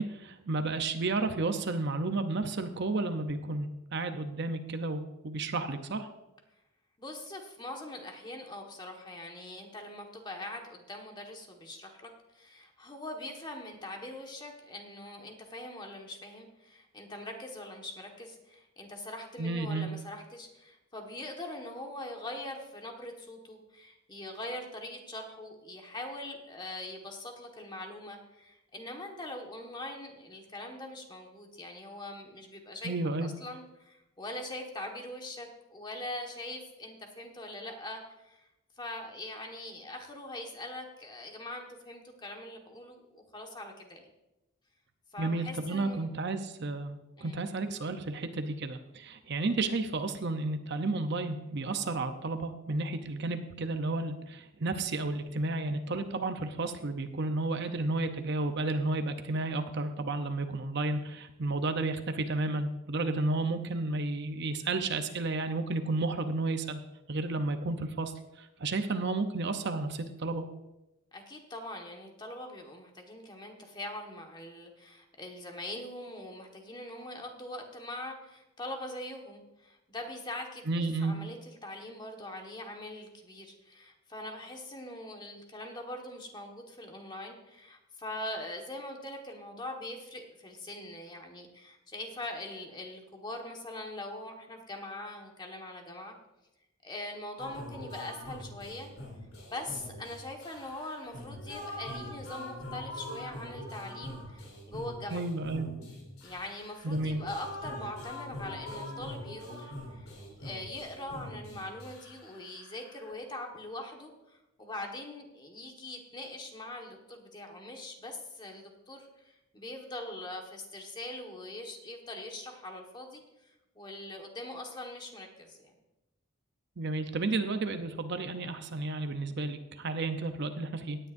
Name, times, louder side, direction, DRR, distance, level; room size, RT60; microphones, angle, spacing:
voice 1, 0.0-6.1 19.4-19.9 32.8-33.3 45.2-66.8 67.1-70.4 80.7-81.1 105.1-105.7 106.8-107.2 126.8-131.0, right 2 dB, 55° right, 7 dB, 0.7 m, -32 dB
voice 2, 7.0-32.9 33.2-38.4 38.8-44.0 45.1-46.1 47.2-47.4 71.1-96.1 96.8-98.9 99.5-105.2 106.2-123.2 123.7-125.7, left 1 dB, 20° left, 2 dB, 1.5 m, -42 dB
sound 1, 97.4-113.1, left 1 dB, 80° left, 3.5 m, -43 dB
17.5 x 10.0 x 2.6 m, 0.94 s
head